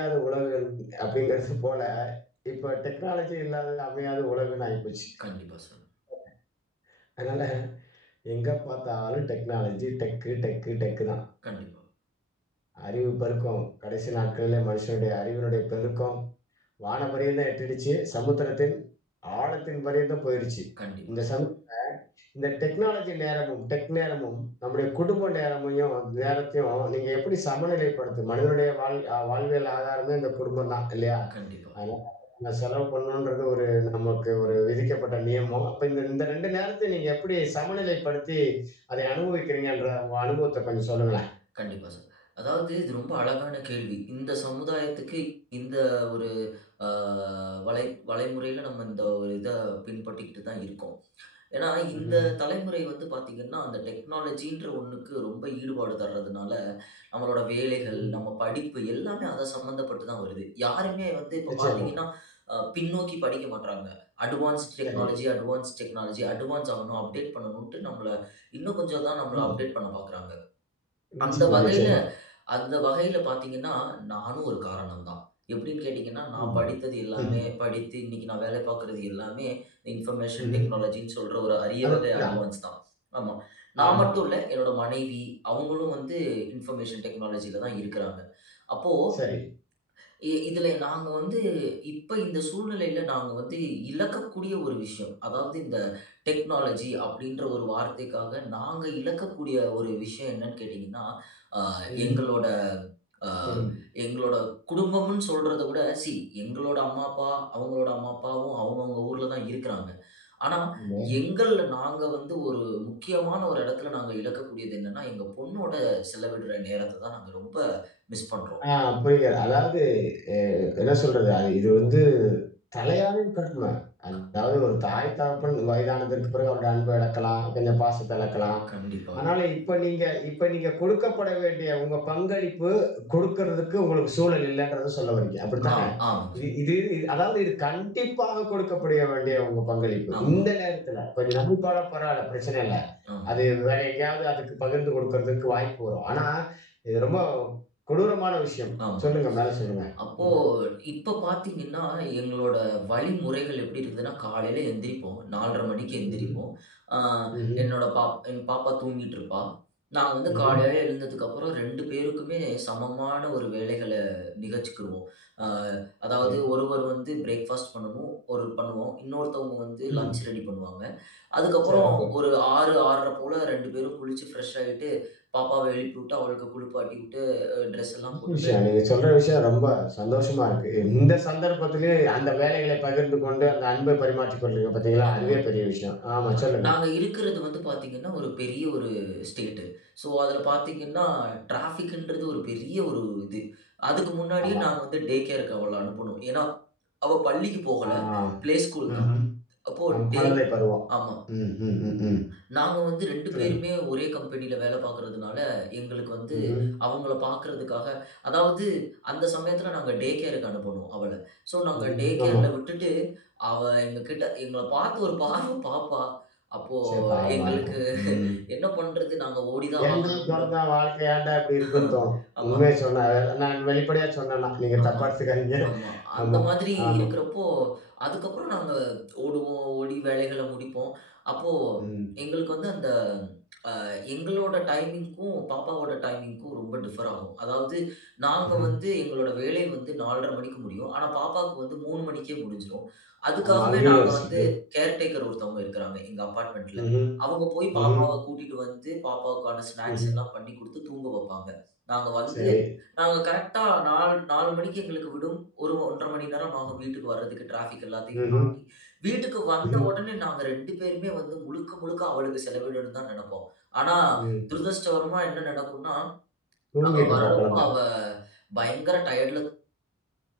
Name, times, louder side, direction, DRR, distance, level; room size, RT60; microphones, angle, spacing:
voice 1, 0.0-2.1 2.4-5.1 7.2-7.7 8.2-11.2 12.8-16.2 16.8-18.8 19.2-20.6 21.1-22.0 22.3-31.3 31.7-32.1 32.4-38.6 38.9-41.3 51.9-52.2 57.9-58.1 61.5-61.9 64.8-65.1 69.3-69.5 71.1-72.0 76.3-76.6 77.2-77.4 80.4-80.7 81.8-82.3 83.8-84.1 89.2-89.4 101.9-102.2 103.5-103.8 110.8-111.1 118.6-122.4 122.7-128.6 129.1-135.9 136.3-142.9 143.2-147.5 147.9-148.7 149.0-149.9 150.2-150.3 156.1-156.4 157.3-157.7 160.3-160.6 166.2-166.4 169.9-170.1 171.7-172.1 178.1-186.7 194.4-194.6 197.8-198.3 198.9-199.3 199.9-200.8 201.3-202.2 203.3-203.6 206.3-206.7 211.7-212.4 216.9-217.6 217.9-218.4 219.8-222.1 222.4-226.4 226.8-227.1 231.8-232.1 238.4-238.7 243.4-244.5 246.8-247.2 247.7-248.1 249.9-250.2 252.3-252.6 258.1-258.5 259.6-259.9 264.2-264.4 266.7-267.6, left 1 dB, 15° left, 1 dB, 3.3 m, -25 dB
voice 2, 5.2-5.7 11.4-11.7 20.8-21.0 31.3-31.7 41.6-42.0 42.4-50.9 51.2-62.1 62.5-70.4 71.2-72.1 72.5-75.2 75.5-79.6 79.8-82.7 83.1-89.2 90.2-102.8 103.2-103.6 103.9-117.8 118.1-118.6 128.7-129.2 135.6-136.4 140.1-140.4 143.1-143.3 148.8-149.1 150.0-159.5 159.9-165.0 165.4-175.0 175.3-178.5 185.0-185.4 186.2-189.7 190.0-193.5 193.8-196.6 197.0-198.1 198.4-199.1 199.6-200.4 200.9-201.2 202.5-211.2 211.5-213.1 213.4-216.2 216.5-220.5 221.6-222.0 222.4-222.6 224.8-225.1 225.6-231.9 232.2-233.3 233.6-246.8 247.2-251.5 251.9-252.5 253.0-258.4 259.0-263.4 263.7-266.1 266.8-268.2 268.5-269.4, right 1 dB, 55° right, 3 dB, 5.6 m, -28 dB
16.0 x 15.5 x 2.4 m, 0.31 s
head